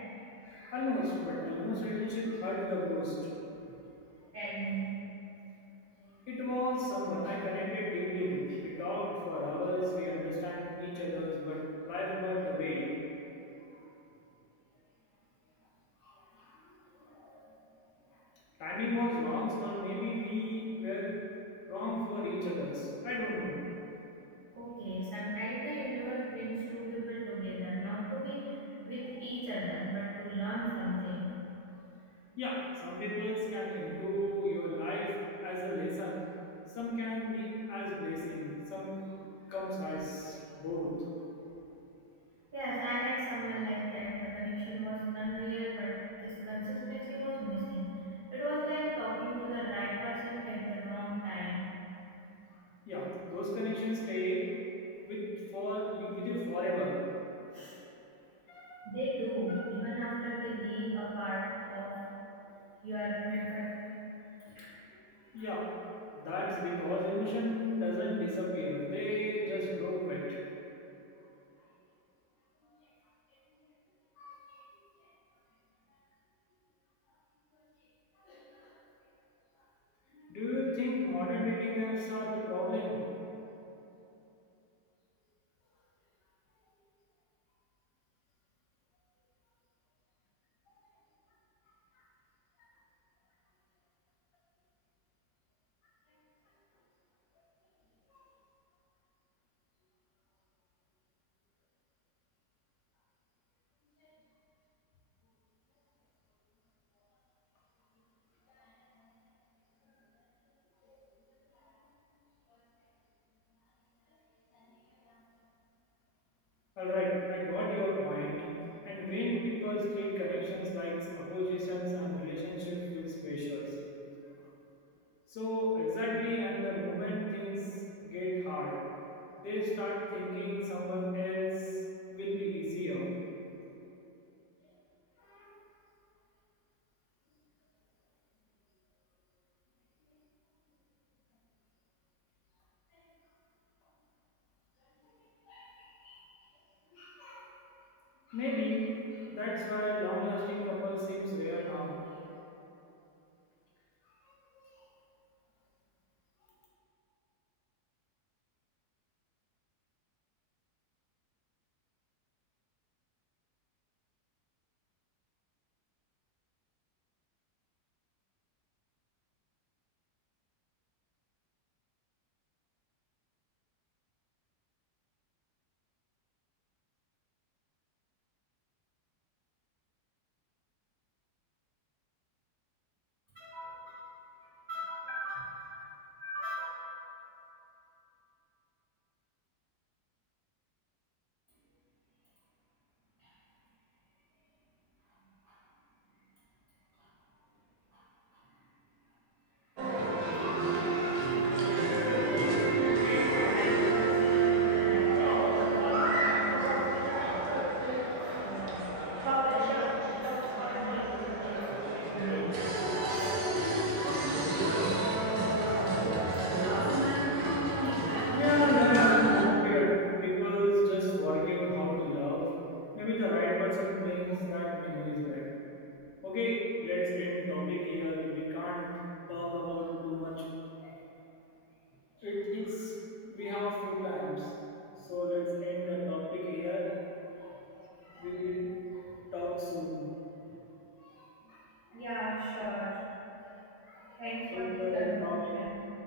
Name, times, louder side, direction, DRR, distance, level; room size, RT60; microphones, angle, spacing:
voice 1, 0.4-3.2 6.3-12.9 13.6-13.7 16.0-17.4 18.6-21.1 21.7-23.5 32.4-35.1 35.4-36.2 36.7-39.0 39.5-40.9 52.9-54.4 55.1-57.0 58.5-58.8 59.5-59.6 65.3-65.6 66.1-70.4 74.2-74.3 78.2-78.7 80.1-83.0 110.8-111.0 114.5-114.6 116.8-118.4 118.8-123.8 125.3-127.6 128.0-128.8 129.4-131.8 132.1-133.1 135.3-135.5 145.5-146.2 146.9-147.4 148.3-152.0 154.5-154.7 201.1-202.1 212.1-212.2 215.3-215.4 217.8-222.5 222.9-225.4 226.2-228.9 229.3-230.5 230.8-231.0 232.2-233.0 233.2-234.5 235.0-237.1 238.1-240.0 241.0-241.6 241.9-242.0 243.8-245.5, left 1 dB, 80° left, -5 dB, 1.3 m, -34 dB
voice 2, 4.3-4.9 24.5-31.3 39.0-39.1 42.5-51.7 57.5-57.8 58.8-61.9 62.8-63.8 64.5-64.7 183.3-183.7 184.7-185.5 186.2-186.6 193.2-193.3 195.4-195.5 197.0-197.1 197.9-198.0 198.3-198.4 201.7-207.4 208.4-211.6 212.1-212.6 213.1-213.3 218.3-218.4 218.8-219.1 237.7-238.3 241.9-243.0 244.2-245.2 245.5-245.9, right 1 dB, 45° right, -12 dB, 0.7 m, -37 dB
sound 1, 199.8-219.4, right 2 dB, 75° right, 1.2 m, -29 dB
3.8 x 2.5 x 3.8 m, 3.0 s
omnidirectional pair, 1.9 m